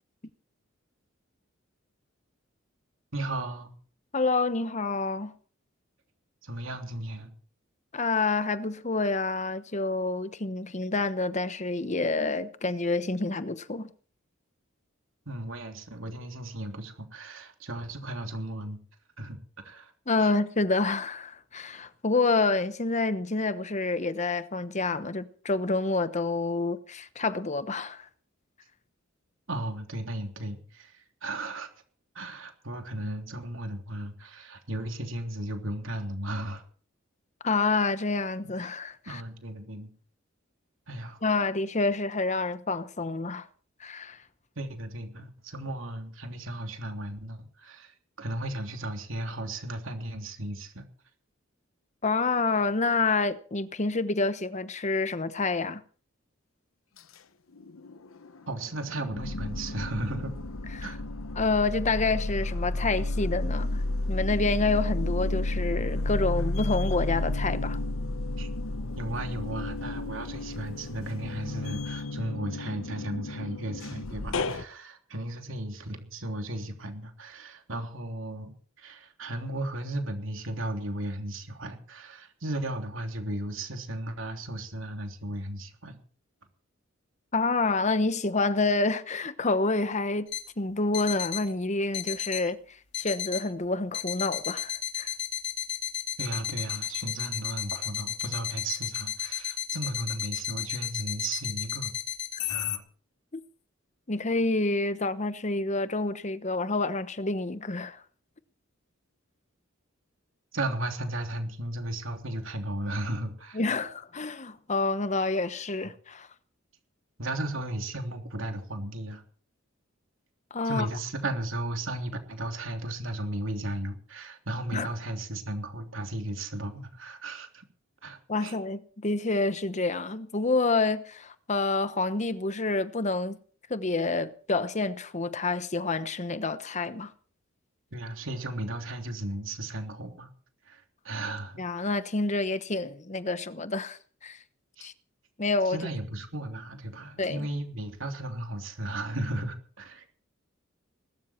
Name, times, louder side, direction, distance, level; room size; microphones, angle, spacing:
voice 1, 3.1-3.7 6.4-7.3 15.3-18.8 19.2-19.4 19.6-19.9 20.2-20.3 29.5-31.7 32.1-36.6 39.1-39.9 40.9-41.2 44.6-50.8 58.5-60.3 60.8-61.0 68.4-68.5 69.0-78.5 78.8-86.0 96.2-101.9 102.5-102.8 110.5-113.6 117.2-119.2 120.6-127.6 128.0-128.6 137.9-140.3 140.7-141.6 144.8-144.9 145.6-150.0, right 1 dB, 70° right, 3.2 m, -35 dB
voice 2, 4.1-5.3 7.9-13.9 20.1-28.1 37.4-39.2 41.2-43.5 43.8-44.2 52.0-55.8 60.7-60.9 61.4-67.8 87.3-90.3 90.6-92.6 93.0-95.1 102.4-102.5 103.3-103.4 104.1-108.0 113.5-116.3 120.5-120.9 124.7-124.9 128.3-133.4 133.7-137.1 141.6-144.4 144.8-144.9 145.4-145.8 147.2-147.5, left 3 dB, 35° left, 1.0 m, -28 dB
sound 1, 57.6-58.4 58.7-74.6, left 2 dB, 85° left, 1.0 m, -32 dB
sound 2, 90.3-90.4 90.9-91.4 91.9-92.4 92.9-93.4 93.9-102.8, left 10 dB, 60° left, 2.4 m, -33 dB
21.0 x 13.0 x 4.5 m
head